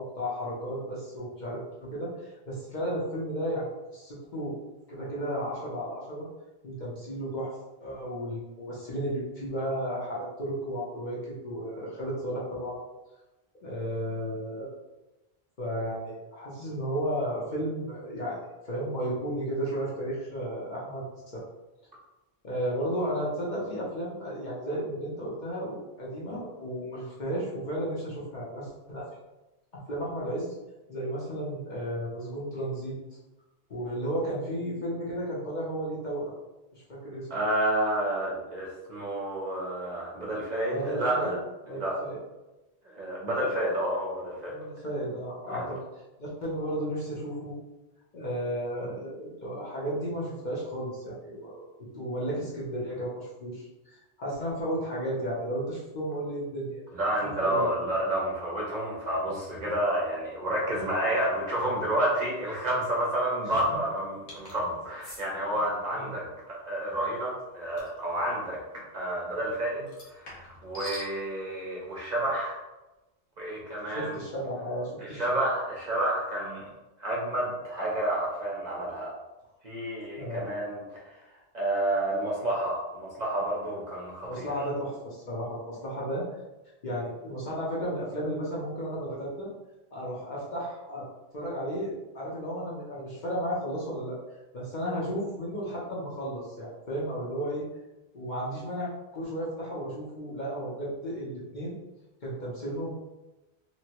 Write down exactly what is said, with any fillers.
قطع حركات بس ومش عارف كده. بس فعلا الفيلم ده يعني قصته كده كده عشرة على عشرة، وتمثيله تحفة، والممثلين اللي فيه بقى حنان ترك وعمرو واكد وخالد صالح طبعا. آه فيعني حاسس ان هو فيلم يعني فاهم ايقوني كده شوية في تاريخ آه، احمد السقا. آه برضو انا تصدق في افلام آه، يعني زي من اللي انت قلتها قديمة وما شفتهاش وفعلا نفسي اشوفها، يعني مثلا افلام احمد عز زي مثلا آه، مسجون ترانزيت، واللي هو كان فيه فيلم كده كان طالع هو ليه توأم، مش فاكر اسمه. آه اسمه آه بدل فايد، بدل لا. فائد بدل لا. فائد آه بدل فايد، اه اه بدل فايد. بدل فائد اه اه. اعتقد. ده فيلم برضه نفسي اشوفه. آه الحاجات دي ما شفتهاش خالص يعني. كنت وملاك اسكندرية كمان ما شفتوش. حاسس ان انا مفوت حاجات يعني، لو انت شفتهم قول لي إيه الدنيا لا انت، اشوف ولا لا؟ لا لو مفوتهم فبص كده يعني وركز معايا وتشوفهم دلوقتي الخمسة مثلا بعد ما انا مخلص. يعني هو انت مم. عندك آه، الرهينة، آه، او عندك آه، بدل فائد و... والشبح، وايه شفت كمان؟ الشبح، اه شفت الشبح. الشبح الشبح كان اجمد حاجة حرفيا عملها. في اه كمان آه، المصلحة المصلحة برضو كان المصلحة ده خطير. تحفة الصراحة، المصلحة ده يعني المصلحة ده على فكرة من الأفلام اللي مثلا ممكن أنا بتغدى أروح أفتح أتفرج عليه، عارف اللي هو أنا أنا مش فارق معايا أخلصه ولا لأ، بس أنا هشوف منه لحد ما أخلص يعني فاهم، أو اللي هو إيه. وما عنديش مانع كل شوية أفتحه وأشوفه. لأ هو بجد الاتنين كان تمثيلهم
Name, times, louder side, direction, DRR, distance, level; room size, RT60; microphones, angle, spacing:
voice 1, 0.0-4.6 4.9-6.3 6.6-12.8 13.6-14.7 15.6-21.0 21.3-21.4 22.4-29.1 29.7-30.5 30.9-33.0 33.7-36.3 36.7-37.3 40.7-41.3 41.7-42.2 44.5-45.8 46.2-47.6 48.1-51.6 51.9-56.8 57.2-57.7 63.5-63.6 65.9-66.1 74.0-75.4 80.2-80.5 84.2-86.2 86.8-89.5 89.9-91.1 91.3-94.2 94.5-97.7 98.1-101.7 102.2-102.9, equal, 45° left, -6 dB, 0.8 m, -33 dB
voice 2, 37.3-41.3 41.7-42.0 42.8-44.5 45.5-45.6 56.9-68.6 68.9-72.6 73.4-74.2 75.1-76.7 77.0-79.1 79.6-80.8 81.5-84.5, right 1 dB, 45° right, -4 dB, 0.7 m, -30 dB
sound 1, 64.3-64.6 65.0-65.2 67.8-68.0 69.9-71.1, left 1 dB, 80° left, 1.2 m, -42 dB
3.0 x 2.6 x 2.8 m, 1.1 s
omnidirectional pair, 1.1 m